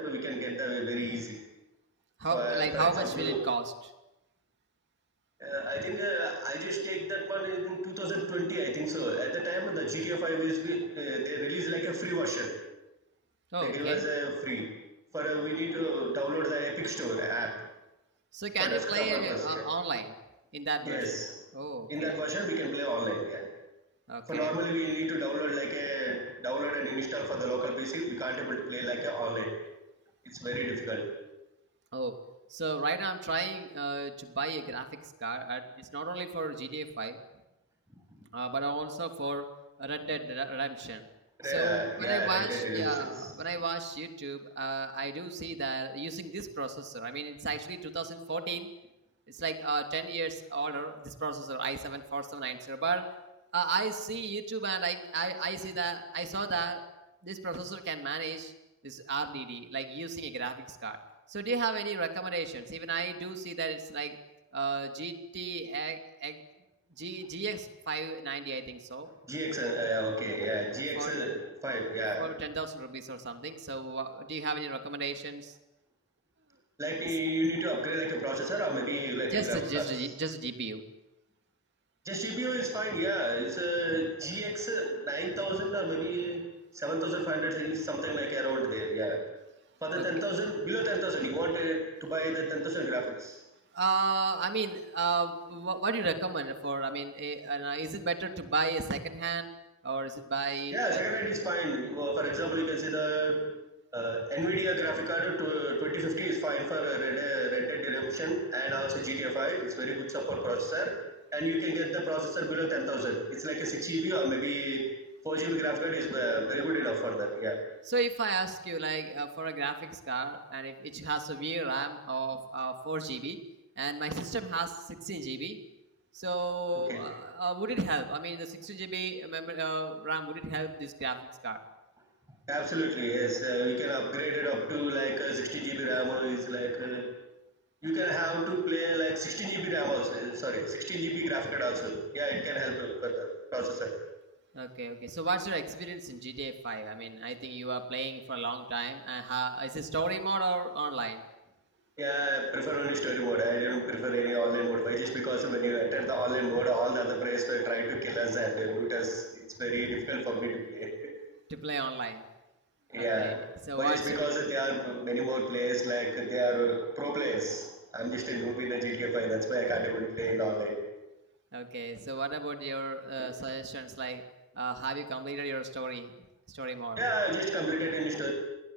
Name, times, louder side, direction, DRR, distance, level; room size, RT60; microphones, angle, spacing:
voice 1, 0.0-1.4 2.3-3.4 5.4-12.5 13.6-14.7 15.1-17.6 18.6-19.6 20.9-21.3 21.9-23.5 24.3-29.5 30.3-31.0 41.4-43.1 69.3-71.4 71.6-72.2 76.8-79.9 82.1-86.5 86.7-89.2 89.8-93.4 100.7-103.5 103.9-111.0 111.3-114.8 115.2-117.6 126.8-127.1 132.5-137.1 137.8-143.9 152.0-160.9 162.9-163.4 163.8-170.8 177.0-178.3, right 1 dB, 15° right, 3 dB, 7.2 m, -31 dB
voice 2, 2.2-3.9 13.5-14.0 18.3-20.1 20.5-21.1 21.5-22.2 24.1-24.6 31.9-32.1 32.5-34.9 35.2-37.2 38.3-39.5 39.8-41.1 41.4-48.7 49.3-53.0 53.5-56.8 57.2-58.5 58.8-61.0 61.3-64.2 64.5-66.4 67.0-69.1 71.0-71.1 72.2-75.6 77.0-77.1 79.3-80.8 89.9-90.1 93.7-99.5 99.8-101.0 117.9-123.4 123.8-124.8 125.0-125.6 126.1-131.6 144.5-151.2 159.8-160.0 161.5-162.2 162.9-163.3 163.7-164.3 171.5-174.2 174.5-176.1 176.5-177.0, right 4 dB, 50° right, 6 dB, 3.0 m, -33 dB
29.0 x 22.5 x 9.0 m, 0.96 s
head